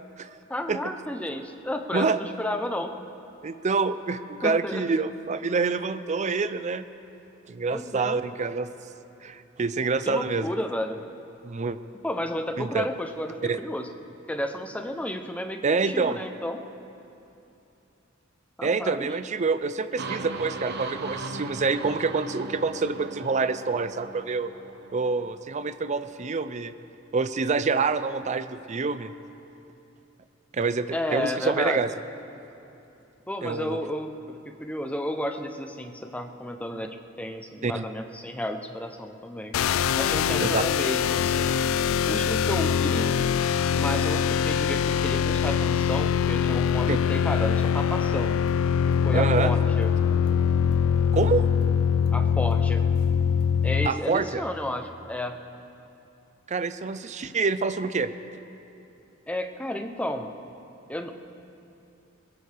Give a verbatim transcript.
Ah, nossa, gente. Eu, por exemplo, não Mano, esperava, não. então, o cara que a família relevantou ele, né? Engraçado, hein, cara? Nossa, que isso é Que engraçado mesmo. loucura, velho. Muito. Pô, mas eu vou até procurar Então, depois, que agora eu fiquei é, curioso. Porque dessa eu não sabia, não. E o filme é meio que é, antigo, né? então. Então, É, então, é bem rapaz. antigo. Eu, eu sempre pesquiso depois, cara, pra ver como esses filmes aí, como que aconteceu, o que aconteceu depois do desenrolar da história, sabe? Pra ver o, o- se realmente foi igual no filme, ou se exageraram na montagem do filme. É, mas é- tem uns É, que são bem legais. verdade. Pô, mas eu, Eu, eu, eu fiquei curioso. Eu, eu gosto desses assim que você tá comentando, né? Tipo, tem esse sim, embasamento assim, real de inspiração também. Mas eu não tenho lembrado exato. mesmo. O último que eu vi, mas eu não terminei de ver porque eu queria prestar atenção, porque chegou um ponto que eu falei, cara, só tá passando. Foi a Aham. Forja. Como? A Forja. É, A esse- é desse Forja? ano, eu acho. É. Cara, esse eu não assisti. Ele fala sobre o quê? É, cara, então. Eu, não-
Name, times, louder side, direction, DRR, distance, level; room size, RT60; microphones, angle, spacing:
voice 1, 0.5-2.9 4.4-4.8 7.7-8.2 10.1-11.0 12.0-13.9 14.3-16.6 18.6-19.1 30.9-31.8 33.3-34.1 34.5-39.5 40.0-41.5 42.1-43.1 43.7-48.4 48.9-49.9 52.1-52.8 53.6-55.4 59.3-60.3 60.9-61.1, left 1 dB, 5° left, 6 dB, 0.7 m, -32 dB
voice 2, 3.4-6.8 7.5-8.7 9.2-10.5 11.4-11.8 12.6-12.9 13.4-13.6 15.6-16.2 18.6-24.5 24.9-26.7 27.1-29.1 30.5-31.9 33.4-33.8 37.6-37.8 40.4-40.6 46.9-47.0 49.1-49.5 51.1-51.4 53.8-54.4 56.5-58.1, right 4 dB, 35° right, 12 dB, 0.5 m, -26 dB
sound 1, 20.0-25.7, right 3 dB, 55° right, 0.9 m, -38 dB
sound 2, 39.5-53.9, left 7 dB, 80° left, 0.3 m, -23 dB
21.5 x 15.5 x 3.4 m, 2.8 s
head